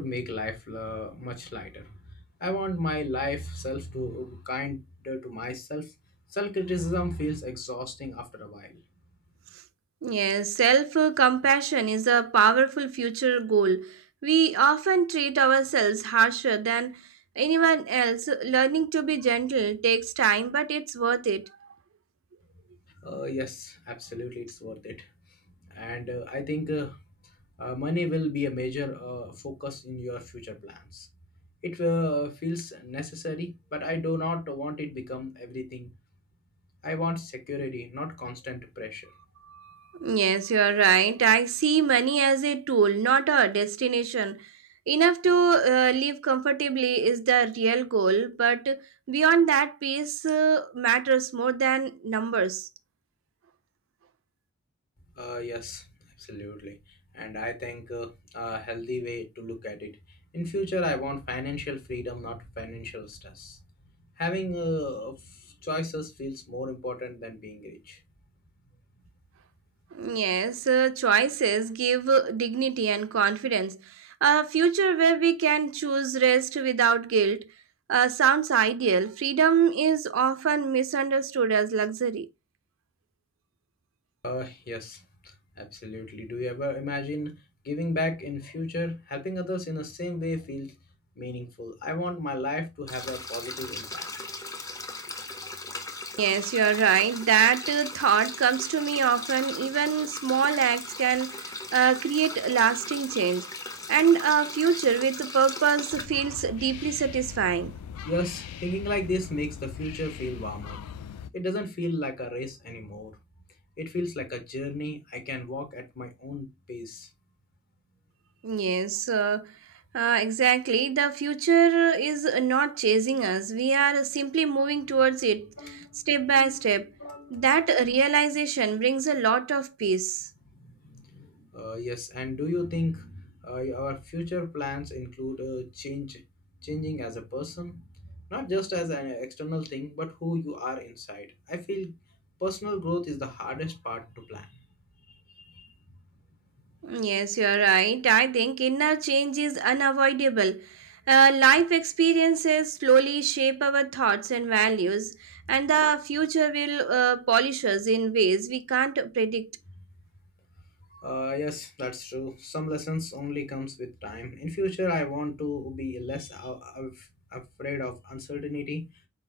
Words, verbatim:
make life uh, much lighter. I want my life self to kinder to myself. Self criticism feels exhausting after a while. Yes, self compassion is a powerful future goal. We often treat ourselves harsher than anyone else. Learning to be gentle takes time, but it's worth it. Uh, yes, absolutely, it's worth it. And uh, I think uh, uh, money will be a major uh, focus in your future plans. It uh, feels necessary, but I do not want it become everything. I want security, not constant pressure. Yes, you are right. I see money as a tool, not a destination. Enough to uh, live comfortably is the real goal, but beyond that, peace uh, matters more than numbers. Uh, yes, absolutely. And I think uh, a healthy way to look at it. In future, I want financial freedom, not financial stress. Having uh, f- choices feels more important than being rich. Yes, uh, choices give uh, dignity and confidence. A future where we can choose rest without guilt uh, sounds ideal. Freedom is often misunderstood as luxury. Uh, yes, absolutely. Do you ever imagine giving back in future? Helping others in the same way feels meaningful. I want my life to have a positive impact. Yes, you are right. That uh, thought comes to me often. Even small acts can uh, create lasting change, and a future with purpose feels deeply satisfying. Yes, thinking like this makes the future feel warmer. It doesn't feel like a race anymore. It feels like a journey I can walk at my own pace. Yes, uh, uh, exactly. The future is not chasing us. We are simply moving towards it step by step. That realization brings a lot of peace. Uh, yes, and do you think uh, our future plans include uh, change, changing as a person, not just as an external thing, but who you are inside? I feel personal growth is the hardest part to plan. Yes, you are right. I think inner change is unavoidable. Uh, life experiences slowly shape our thoughts and values, and the future will uh, polish us in ways we can't predict. Uh, yes, that's true. Some lessons only comes with time. In future, I want to be less a- af- afraid of uncertainty.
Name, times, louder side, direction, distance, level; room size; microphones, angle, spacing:
voice 1, 0.0-1.9 2.4-5.9 6.3-8.8 23.0-25.1 25.7-27.0 27.6-31.1 31.6-35.9 36.8-39.1 55.2-55.8 56.2-56.7 57.1-59.9 60.3-63.6 64.2-68.0 84.2-87.4 87.6-90.7 91.2-94.1 108.0-110.8 111.3-113.1 113.8-117.1 130.6-136.2 136.6-137.8 138.3-141.9 142.4-144.6 145.4-145.7 160.9-168.9, left 1 dB, 40° left, 0.8 m, -33 dB
voice 2, 10.0-14.0 14.2-17.0 17.4-21.5 40.0-44.5 44.9-52.7 69.9-73.8 74.2-77.4 77.9-82.3 96.2-101.4 101.7-103.5 103.9-107.7 118.4-119.5 119.9-126.9 127.3-130.2 146.8-155.2 155.5-159.5, right 7 dB, 60° right, 0.4 m, -23 dB
sound 1, 92.9-106.0, left 2 dB, 15° left, 0.5 m, -38 dB
sound 2, 105.9-111.3, left 8 dB, 85° left, 0.3 m, -40 dB
sound 3, 124.5-128.0, left 3 dB, 65° left, 1.5 m, -47 dB
4.3 x 3.9 x 2.6 m
head